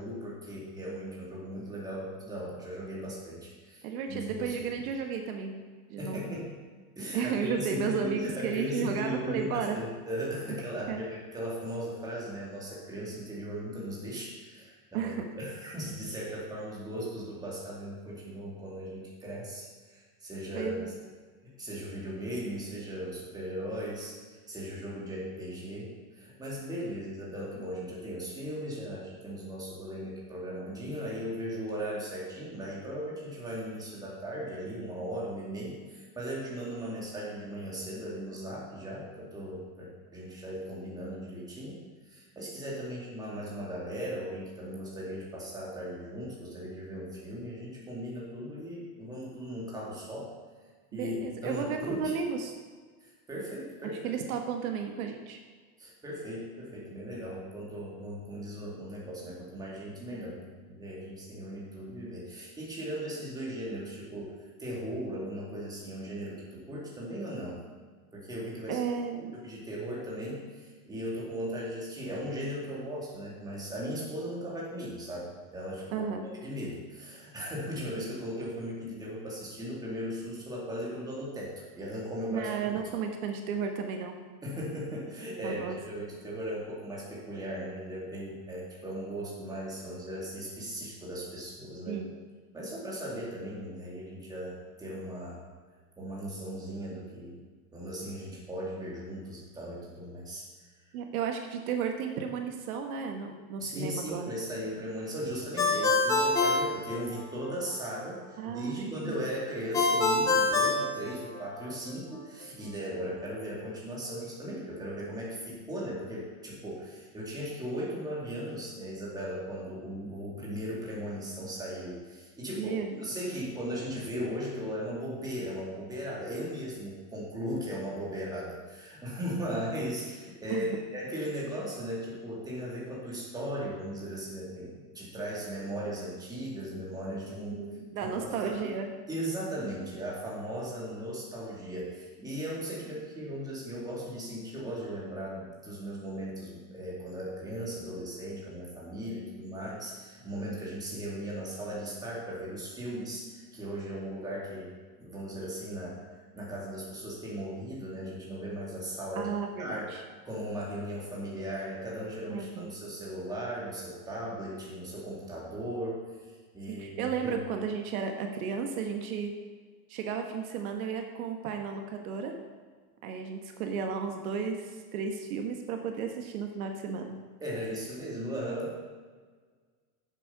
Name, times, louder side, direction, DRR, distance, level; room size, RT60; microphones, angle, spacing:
voice 1, 0.0-4.6 6.0-6.5 7.0-15.1 15.4-19.6 19.9-20.8 21.4-41.8 42.1-50.3 50.9-52.1 53.3-54.1 55.8-64.3 64.6-67.6 68.1-68.8 69.4-82.8 84.4-92.0 92.5-95.4 96.0-97.4 97.7-100.5 103.6-137.7 138.0-138.8 139.1-154.7 155.0-156.0 156.3-159.3 159.6-159.9 160.3-166.0 166.5-167.4 177.4-178.8, equal, 10° right, -5 dB, 2.4 m, -37 dB
voice 2, 3.8-5.6 5.9-6.2 7.1-9.8 10.9-11.0 14.9-15.3 20.5-20.9 50.9-52.5 54.0-55.4 68.7-69.4 75.9-76.2 82.3-84.2 85.4-85.8 91.9-92.1 100.9-104.4 108.4-109.1 122.6-123.0 130.5-130.8 137.5-138.9 159.2-160.0 162.3-162.7 166.7-169.3 169.9-172.4 173.0-177.2, right 6 dB, 65° right, 4 dB, 1.3 m, -33 dB
Ringtone, 105.6-107.5 109.7-111.7, left 3 dB, 10° left, 0.4 m, -26 dB
9.8 x 7.6 x 5.7 m, 1.5 s
supercardioid pair, 165°, 45 cm